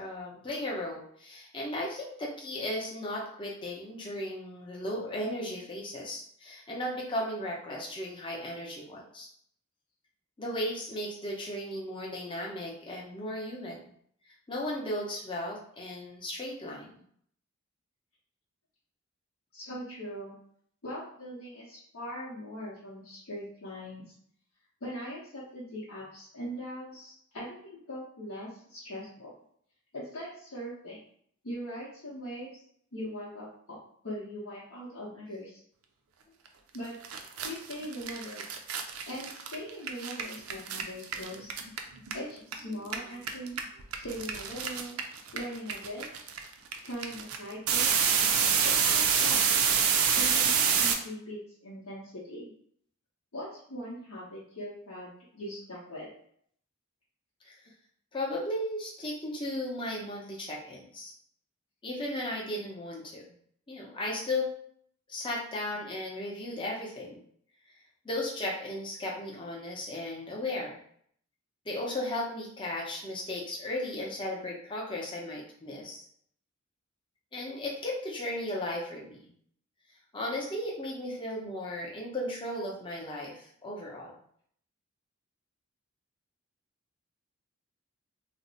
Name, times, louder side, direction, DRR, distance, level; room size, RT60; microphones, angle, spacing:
voice 1, 0.0-9.3 10.4-13.9 14.5-16.9 57.4-57.5 58.1-61.1 61.8-63.2 63.7-64.5 65.1-67.2 68.0-70.8 71.7-76.0 77.3-79.3 80.1-84.1, left 1 dB, 25° left, -3 dB, 0.7 m, -35 dB
voice 2, 19.5-20.4 20.8-24.0 24.8-29.3 29.9-31.0 31.4-32.6 32.9-33.8 34.0-35.6 36.7-36.9 37.4-38.5 39.0-41.5 42.1-43.6 44.0-45.0 45.3-46.1 46.8-47.9 48.6-49.6 50.1-52.5 53.3-56.1, equal, 75° left, -9 dB, 0.9 m, -41 dB
sound 1, 36.7-36.8 37.0-42.5 42.8-50.9, right 7 dB, 85° right, 0.4 m, -27 dB
2.6 x 2.1 x 3.9 m, 0.64 s
head